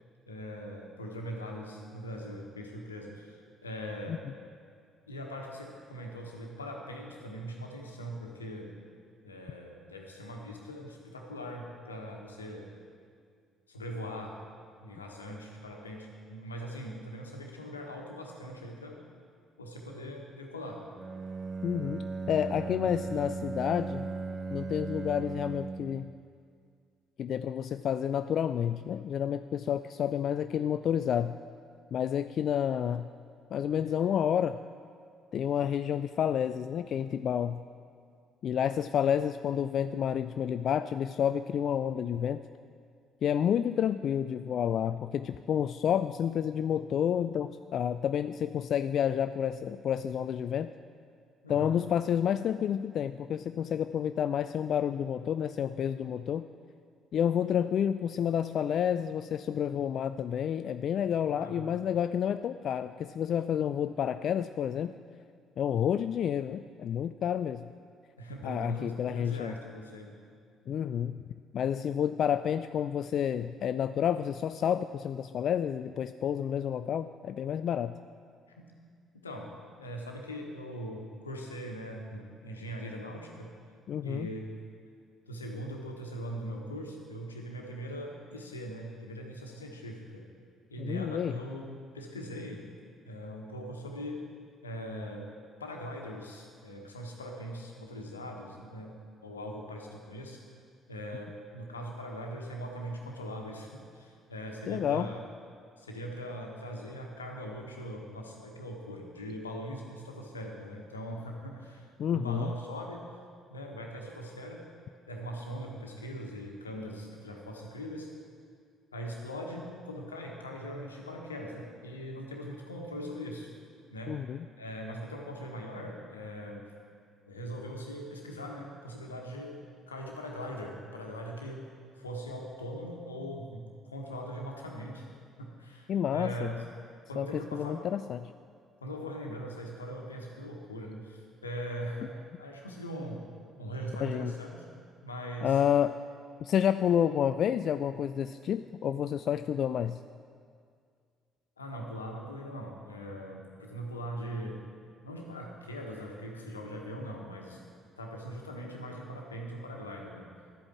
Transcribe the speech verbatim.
eh, por dromedários no Brasil, eu tenho certeza. Eh, Uhum. e a parte que você comentou sobre parapente também me chamou a atenção, porque, eh, deve ser uma vista espetacular para você sobrevoar em rasante de parapente. Mas, assim, também não sabia que tinha um lugar alto bastante aí para você poder decolar. Uhum. É, aqui mais na cidade, não tem os lugares realmente que, que dê para você fazer naturalmente, né? Geralmente o pessoal que sobe é mais aquele motorizado. Mas aqui na, mais ou menos a uma hora, tem uma região de falésias, né? Que é em Tibau. E lá essas falésias, quando o vento marítimo ele bate, ele sobe e cria uma onda de vento. E é muito tranquilo de voar lá, porque tipo, como sobe, você não precisa de motor, então ah, também você consegue viajar por essa, por essas ondas de vento. Então é um dos passeios mais tranquilos que tem, porque você consegue aproveitar mais sem o barulho do motor, né, sem o peso do motor. E é um voo tranquilo por cima das falésias, você sobrevoa o mar também, é bem legal lá. E o mais legal é que não é tão caro, porque se você vai fazer um voo de paraquedas, por exemplo, é um horror de dinheiro, né? É muito caro mesmo, a- Imagino, aqui deve ser pela bastante região. reais para você. Uhum. Mas assim, voo de parapente, como você é natural, você só salta por cima das falésias e depois pousa no mesmo local, é bem mais barato. Então, eh, sabe que eu cursei, né, engenharia aeronáutica Uhum. e do segundo para o terceiro ano do meu curso, eu tive minha primeira I C, né, primeira iniciação científica. E Uhum. E nela aí? eu pesquisei eh, um pouco sobre eh, paragliders, eh, que são esses parapentes motorizados, né, ou algo parecido com isso. Eh, no caso, paragliders remotamente controláveis. Eh, Que seria legal. para seria para trazer a carga útil, nossa, olha que loucura, de balões estratosféricos, né? Então, o balão Uhum. sobe, né, vai até a estratosfera, leva uma sonda com pesquisas e câmeras de infrarrotos incríveis, aí explode, quando cai, cai geralmente de paraquedas, né? E não temos muito controle sobre isso, né? Uhum. É, mas para ter um controle maior, é, resolveu-se pesquisar, né, a possibilidade de cair de paraglider, um paraglider que fosse autônomo ou controlado remotamente. Que massa. É, Isso é quando uma você pesquisa muito fala, interessante. quando eu vou relembrando essa história, eu penso que loucura, né? É, a gente conseguiu um, um resultado Imagina. interessante, mas Ah, você já pulou alguma vez de alguma coisa desse tipo? Ou você só estudou mais? ah, não, pular não pulei ainda não. É, pretendo pular de. Não de paraquedas, aquele que se joga de avião, não, mas tava pensando justamente mais no parapente, no paraglider, né?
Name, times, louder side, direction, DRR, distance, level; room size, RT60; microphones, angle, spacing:
voice 1, 0.3-4.2 5.1-8.7 9.2-12.7 13.7-14.4 14.8-19.0 19.6-20.8 22.5-22.6 23.0-23.3 33.8-34.1 51.4-51.7 61.4-61.7 68.2-70.2 78.5-78.7 79.2-79.5 79.8-83.5 84.0-84.5 85.3-90.2 90.7-92.6 93.0-94.2 94.6-95.3 95.6-100.4 100.9-105.2 105.8-113.1 113.5-114.6 115.1-118.1 118.9-123.5 123.9-124.2 124.6-126.8 127.3-131.7 132.0-133.6 133.9-135.1 135.4-136.6 137.1-137.9 138.8-143.2 143.6-144.6 145.0-145.6 151.6-154.6 155.0-157.6 158.0-160.3, equal, 85° left, 1 dB, 1.3 m, -41 dB
Bowed string instrument, 20.9-26.0, right 4 dB, 30° right, 1.0 m, -37 dB
voice 2, 21.6-24.1 24.5-26.1 27.2-31.4 31.9-33.1 33.5-34.6 35.3-37.6 38.4-42.4 43.2-50.7 51.5-56.5 57.1-64.9 65.6-67.7 68.4-69.5 70.7-71.2 71.5-78.0 83.9-84.3 90.8-91.3 104.7-105.1 112.0-112.5 124.1-124.5 135.9-136.5 137.2-138.3 144.0-144.3 145.4-146.0 146.4-150.0, left 9 dB, 50° left, 11 dB, 0.3 m, -30 dB
11.5 x 8.7 x 7.4 m, 2.1 s
figure-of-eight pair, 50°, 0 cm